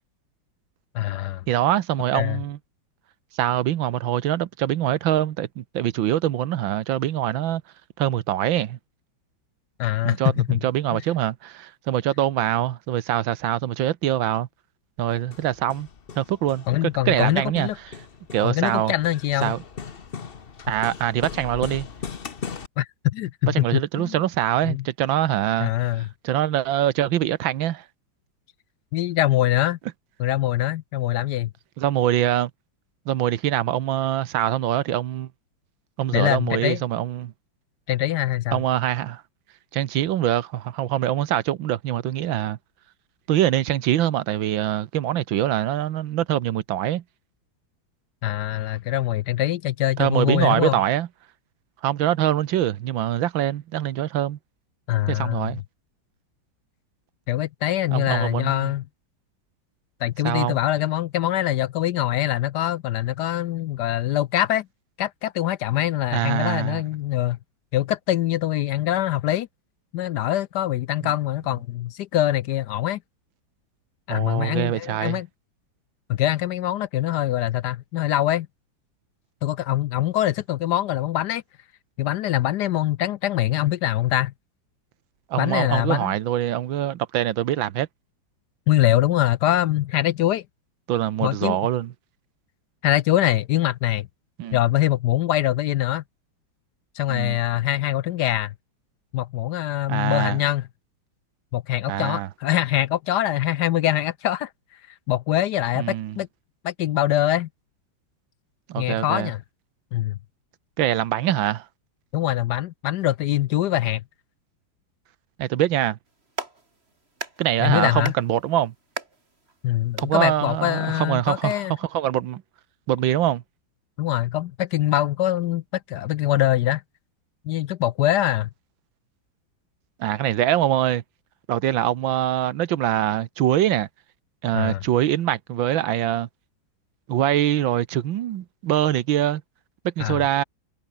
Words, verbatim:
À. Thì đó, xong rồi À. ông xào bí ngòi một hồi cho nó cho bí ngòi nó thơm, tại tại vì chủ yếu tôi muốn hả cho bí ngòi nó thơm mùi tỏi ấy. À. Mình cho mình cho bí ngòi vào trước mà, xong rồi cho tôm vào, xong rồi xào xào xào, xong rồi cho ớt tiêu vào, rồi thế là xong, thơm phức luôn. còn cái, cái còn này còn làm cái nước nhanh cốt nha, nước kiểu còn cái nước cốt xào chanh nữa anh chị không? xào à à thì bắt chanh vào luôn đi, bắt chanh vào cho, cho lúc cho lúc xào ấy, cho cho nó hả, À, cho nó đỡ- cho cái vị nó thanh á. với rau mùi nữa, còn rau mùi nữa, rau mùi làm gì? Rau mùi thì ờ, rau mùi thì khi nào mà ông ờ, xào xong rồi á thì ông ông Để rửa rau lên trang mùi đi, trí, xong rồi ông trang trí hay hay sao? ông ờ, hai hạ- trang trí cũng được, không không không thì ông muốn xào chung cũng được, nhưng mà tôi nghĩ là tôi nghĩ là nên trang trí thôi mà, tại vì ờ, cái món này chủ yếu là nó nó, nó thơm nhiều mùi tỏi ấy. À, là cái rau mùi trang trí cho chơi cho Thơm vui mùi bí vui thôi đúng ngòi với không? tỏi á, không cho nó thơm luôn chứ, nhưng mà rắc lên rắc lên cho nó thơm, thế xong rồi. À, kiểu cái đấy hình như ông ông có là muốn do, tại cái pê tê sao tôi không? bảo là cái món cái món đấy là do có bí ngòi ấy, là nó có gọi là nó có gọi là low carb ấy, cách cách tiêu hóa chậm ấy, nên là ăn cái đó là nó À ừ, kiểu kết tinh như tôi ăn cái đó nó hợp lý, nó đỡ có bị tăng cân mà nó còn siết cơ này kia ổn ấy. À mà mày ồ ghê ăn vậy ăn trái. mấy mà kiểu ăn cái mấy món đó kiểu nó hơi gọi là sao ta, nó hơi lâu ấy. Tôi có cái ông ông có đề xuất một cái món gọi là món bánh ấy, cái bánh này là bánh này món trắng trắng miệng ấy, ông biết làm không ta? Bánh ông này ông ông là cứ bánh hỏi tôi đi, ông cứ đọc tên này tôi biết làm hết. nguyên liệu đúng rồi, là có um, hai trái chuối, Tôi là một một yếm giỏ luôn. hai trái chuối này, yến mạch này, Ừ. rồi với thêm một muỗng quay protein nữa, xong rồi Ừ. à, hai hai quả trứng gà, một muỗng à, bơ hạnh À. nhân, một hạt ốc chó À. hạt, hạt ốc chó là hai- 20 gram hạt ốc chó, bột quế với lại bác, Ừ. bác, baking powder ấy, Ok nghe ok. khó nha. Ừ. Cái này làm bánh á hả? Đúng rồi, làm bánh bánh protein chuối và hạt. Này tôi biết nha. Cái này á Em biết hả, làm không hả? cần bột đúng không? Ừ. Không Có bạc bột có không cần không có không cái, không không, không cần bột bột mì đúng không? đúng rồi, có baking bao có bác, baking powder gì đó với chút bột quế à. À cái này dễ lắm ông ơi. Đầu tiên là ông ờ, nói chung là chuối nè, ờ, À, chuối yến mạch với lại ờ, whey rồi trứng bơ này kia, baking à, soda,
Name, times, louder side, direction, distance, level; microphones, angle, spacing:
voice 1, 0.9-1.4 2.1-2.4 9.8-10.6 16.7-17.8 18.4-19.5 22.8-24.2 24.6-24.8 25.6-26.1 28.9-29.8 30.2-31.5 36.1-36.8 37.9-38.6 48.2-50.8 54.9-55.5 57.3-58.8 60.0-64.7 65.0-67.4 67.7-69.5 69.9-73.0 74.1-75.3 76.1-78.5 79.4-81.4 82.0-84.3 85.4-86.1 88.7-90.4 91.2-91.6 92.8-94.1 94.5-96.0 96.9-98.5 99.1-100.7 101.5-104.5 105.1-106.3 106.6-107.5 108.8-109.4 109.9-110.2 112.1-114.0 117.6-118.1 119.6-121.8 124.0-126.8 127.4-128.5 134.5-134.8 140.0-140.2, left 13 dB, 70° left, 1.0 m, -23 dB
voice 2, 1.5-2.6 3.3-7.6 8.0-8.8 10.0-14.5 15.0-15.9 16.2-17.7 18.3-18.9 19.4-19.6 20.7-21.8 23.4-25.7 26.2-27.8 31.8-32.5 33.1-35.3 36.0-37.3 38.5-39.2 39.7-42.6 43.3-47.0 50.0-51.1 51.8-54.4 55.1-55.6 57.9-58.7 60.2-60.6 66.1-66.8 71.0-71.1 74.1-75.2 85.3-87.9 90.9-91.9 94.4-94.6 97.1-97.4 99.9-100.4 101.9-102.3 105.8-106.2 108.7-109.3 110.8-111.7 115.4-116.0 117.4-118.7 120.0-122.4 122.9-123.4 130.0-131.0 131.5-133.9 134.4-136.3 137.1-139.4 139.8-140.4, right 12 dB, 85° right, 1.7 m, -23 dB
Hammer, 15.1-22.7, left 6 dB, 35° left, 1.1 m, -38 dB
Clapping, 116.1-121.5, right 3 dB, 30° right, 3.3 m, -40 dB
omnidirectional pair, 2.1 m